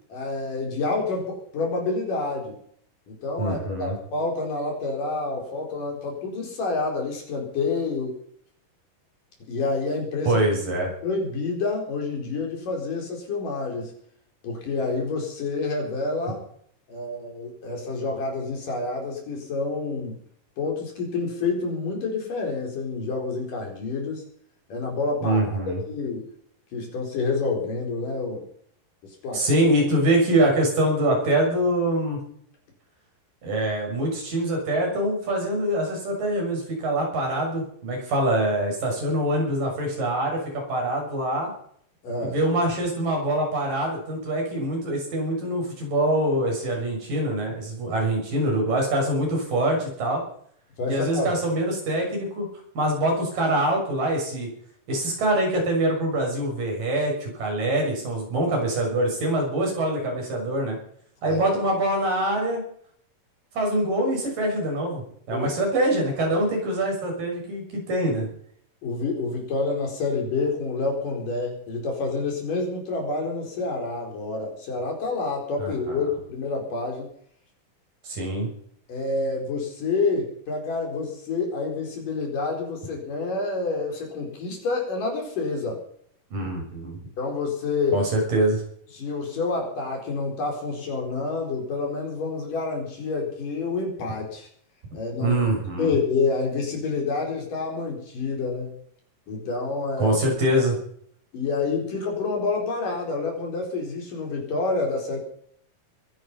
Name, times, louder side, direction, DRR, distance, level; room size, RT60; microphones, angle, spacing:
voice 1, 0.1-2.6 3.1-8.2 9.5-10.4 11.0-13.9 14.4-16.4 16.9-20.2 20.6-24.3 24.7-26.2 26.7-28.4 29.2-29.4 42.0-42.4 50.8-51.3 61.2-61.4 65.3-65.5 68.8-77.1 78.9-85.8 86.4-86.5 87.2-88.0 88.9-94.5 94.9-95.4 95.8-98.8 99.3-100.1 101.3-105.2, left 3 dB, 65° left, 1 dB, 6.2 m, -28 dB
voice 2, 3.4-3.9 10.3-10.9 25.2-25.8 29.3-32.2 33.4-41.5 42.2-50.2 50.9-52.5 52.7-54.5 54.9-60.8 61.2-62.6 63.5-65.0 65.3-68.3 75.6-76.0 78.0-78.5 86.3-87.0 87.9-88.6 95.2-95.9 100.0-100.8, right 1 dB, 70° right, 0 dB, 8.3 m, -24 dB
22.0 x 11.0 x 5.6 m, 0.63 s
omnidirectional pair, 4.0 m